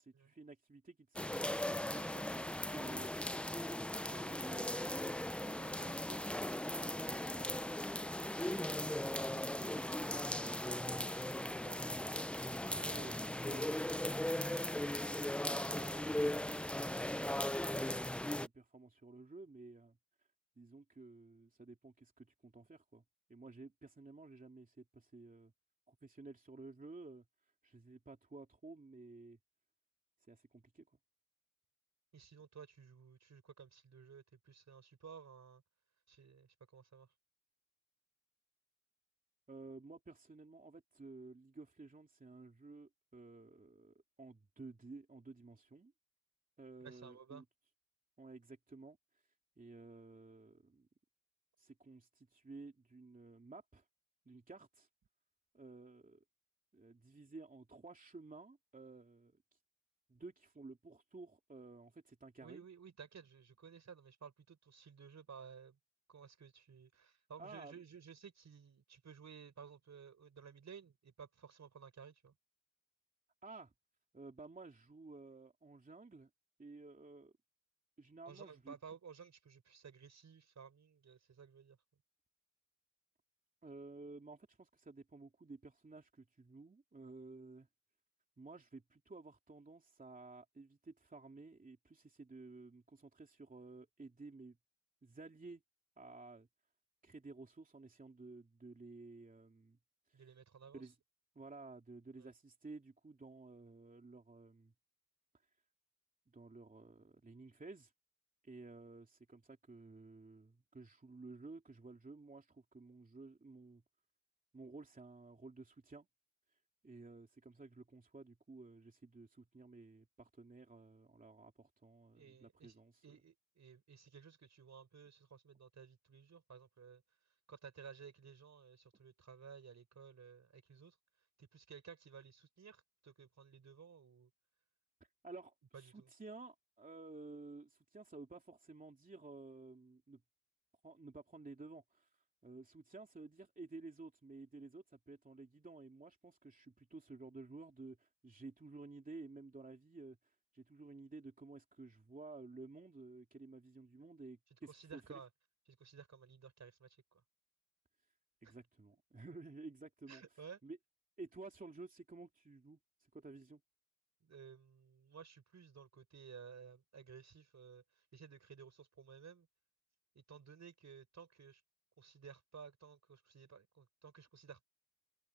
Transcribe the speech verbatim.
C'est tu fais une activité qui te sert. Performance sur le jeu, mais euh, disons que ça dépend qu'est-ce que tu comptes en faire, quoi. Et moi, j'ai personnellement, j'ai jamais essayé de passer euh, professionnel sur le jeu. Euh, je sais pas toi trop, mais c'est assez compliqué, quoi. Et sinon, toi, tu joues, tu joues quoi comme style de jeu? T'es plus un support, un... Je sais, je sais pas comment ça marche. Euh, moi personnellement, en fait, euh, League of Legends, c'est un jeu euh, en deux D, en deux dimensions. Ouais, c'est un Euh, MOBA. où t- ouais, exactement. Et euh, c'est constitué d'une map, d'une carte, euh, euh, divisée en trois chemins, euh, qui- deux qui font le pourtour. euh, en fait, c'est un Oui, carré. oui, oui, t'inquiète, je, je connais ça, non, mais je parle plutôt de ton style de jeu. Par, euh, comment est-ce que tu. Par exemple, Ah, je, je, je, je sais que tu peux jouer, par exemple, euh, au- dans la mid lane et pas forcément prendre un carry, tu vois. ah, euh, bah moi, je joue euh, en jungle et euh, En généralement, jungle, je vais par, par plus. exemple, en jungle, tu peux jouer plus agressif, farming, euh, c'est ça que je veux dire, quoi. Euh, mais en fait, je pense que ça dépend beaucoup des personnages que tu joues. Euh, moi, je vais plutôt avoir tendance à éviter de farmer et plus essayer de me concentrer sur euh, aider mes alliés à créer des ressources en essayant de, de les, euh, De les mettre en de les, avance. voilà, de, de les Ouais. assister du coup dans euh, leur, euh, dans leur euh, laning phase. Et euh, c'est comme ça que, que je joue le jeu, que je vois le jeu. Moi, je trouve que mon jeu, mon, mon rôle, c'est un rôle de soutien. Et euh, c'est comme ça que je le conçois. Du coup, euh, j'essaie de soutenir mes partenaires euh, en leur apportant euh, de la Et, et, si- présence. euh. et, et, et c'est quelque chose que tu vois un peu se transmettre dans ta vie de tous les jours. Par exemple, euh, quand tu interagis avec les gens, euh, sur ton lieu de travail, à l'école, euh, avec les autres, t'es plus quelqu'un qui va les soutenir plutôt que prendre les devants ou, Alors, ou pas du tout. soutien, euh, soutien, ça veut pas forcément dire euh, ne, pren- ne pas prendre les devants. Euh, soutien, ça veut dire aider les autres, mais aider les autres, ça peut être en les guidant. Et moi, je pense que je suis plutôt ce genre de joueur de j'ai toujours une idée, et même dans la vie, euh, j'ai toujours une idée de comment est-ce que je vois le monde, euh, quelle est ma vision du monde et Tu te qu'est-ce qu'il faut considères faire. comme, tu te considères comme un leader charismatique, quoi. Exactement. Exactement. Ouais. Mais et toi, sur le jeu, c'est comment que tu joues? C'est quoi ta vision? Euh, moi, je suis plus dans le côté euh, agressif. Euh, j'essaie de créer des ressources pour moi-même. Étant donné que tant que je considère pas, tant que je considère pas, tant que je considère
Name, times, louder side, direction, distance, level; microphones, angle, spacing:
voice 1, 0.0-3.1 4.1-7.9 8.8-11.9 12.6-14.8 15.4-16.3 17.1-20.0 20.6-23.0 23.3-25.5 25.9-27.2 27.6-29.4 30.3-30.9 39.5-45.9 46.6-47.4 48.2-49.0 49.6-50.9 51.6-53.9 54.2-54.9 55.5-56.2 56.7-59.4 60.1-62.6 67.4-67.8 73.4-73.7 74.1-76.3 76.6-77.3 78.0-79.0 83.6-87.7 88.4-94.6 95.0-95.6 96.0-96.5 97.0-99.8 100.1-100.3 100.7-101.0 101.3-104.7 106.3-107.9 108.4-113.8 114.5-116.1 116.8-123.0 135.2-140.2 140.8-155.2 158.4-160.2 160.6-160.8 161.2-162.8 163.1-163.6, right 3 dB, 25° right, 2.9 m, -54 dB
sound 1, 1.2-18.5, left 1 dB, 5° left, 0.4 m, -38 dB
voice 2, 32.1-35.6 36.1-37.1 46.8-47.4 62.4-65.8 66.1-72.3 78.3-81.8 100.1-100.8 102.2-102.3 122.1-127.0 127.5-131.0 131.4-134.3 135.7-136.1 154.7-155.3 155.7-157.2 158.4-158.5 160.1-160.6 164.2-169.5 170.1-171.6 172.0-174.6, right 6 dB, 60° right, 6.4 m, -56 dB
wide cardioid pair, 100°, 32 cm